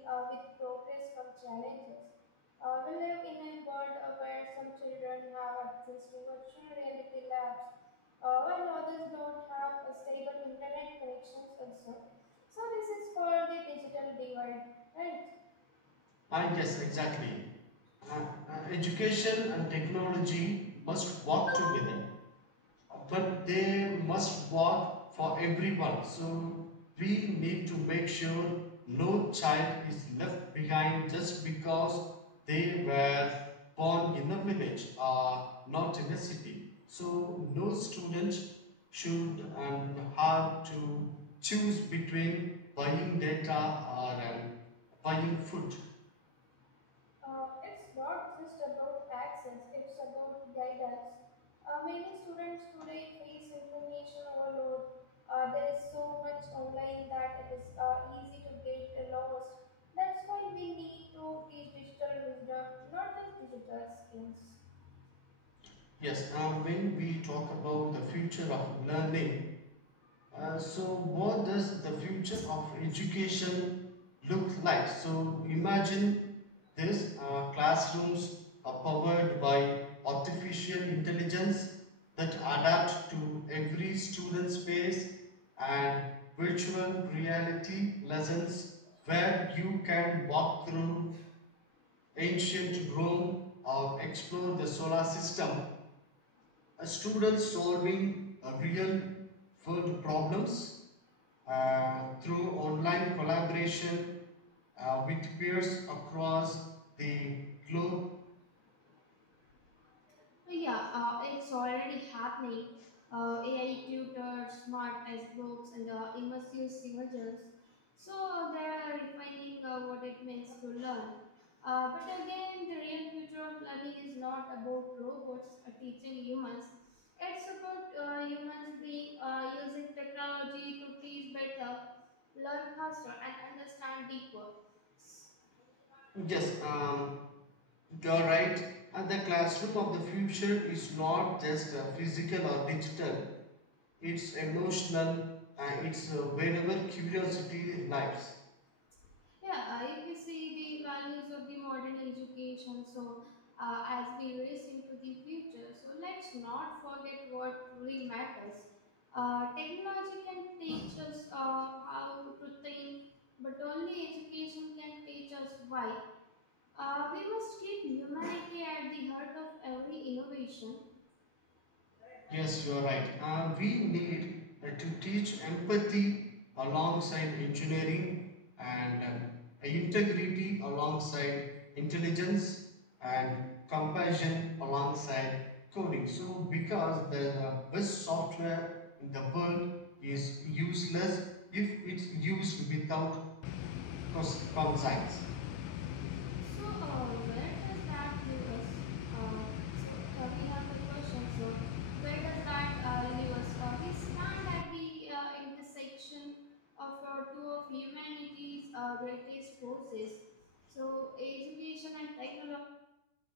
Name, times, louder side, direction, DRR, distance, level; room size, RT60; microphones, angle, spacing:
voice 1, 0.0-2.0 2.6-7.5 8.2-12.0 12.6-14.6 14.9-15.2 21.5-22.1 47.2-51.0 51.6-54.8 55.3-59.4 59.9-64.3 72.3-72.4 89.4-89.5 91.1-91.2 100.1-100.2 110.5-112.7 113.1-117.4 118.0-121.1 121.6-125.4 125.8-126.6 127.2-131.8 132.4-134.5 135.0-135.2 135.9-136.0 145.7-145.8 149.4-153.2 153.6-158.5 159.1-162.9 163.4-165.9 166.7-170.8 172.0-172.6 194.3-194.4 196.4-198.6 199.1-199.4 199.7-201.6 202.0-206.3 206.8-210.1 210.7-212.6, left 3 dB, 55° left, -2 dB, 1.5 m, -40 dB
voice 2, 16.3-17.5 18.0-22.0 22.9-26.7 27.0-28.6 28.9-32.0 32.5-33.4 33.8-36.6 36.9-38.4 38.9-41.1 41.4-42.5 42.8-44.5 45.0-45.8 65.6-65.7 66.0-69.4 70.3-73.8 74.2-76.3 76.8-78.3 78.6-81.7 82.2-85.1 85.6-86.0 86.4-88.6 89.0-91.1 92.1-95.7 96.8-99.2 99.6-100.7 101.4-104.1 104.8-106.6 107.0-108.0 136.1-137.2 137.9-143.3 144.0-145.3 145.6-148.3 172.3-176.3 176.5-178.3 178.6-179.3 179.6-181.4 181.7-182.6 183.0-185.4 185.7-188.7 189.0-189.6 190.0-191.2 191.5-193.2 194.1-195.2, left 1 dB, 25° left, -1 dB, 1.4 m, -33 dB
sound 1, 193.4-204.6, left 11 dB, 80° left, 2.4 m, -39 dB
23.5 x 8.2 x 3.2 m, 0.88 s
omnidirectional pair, 4.3 m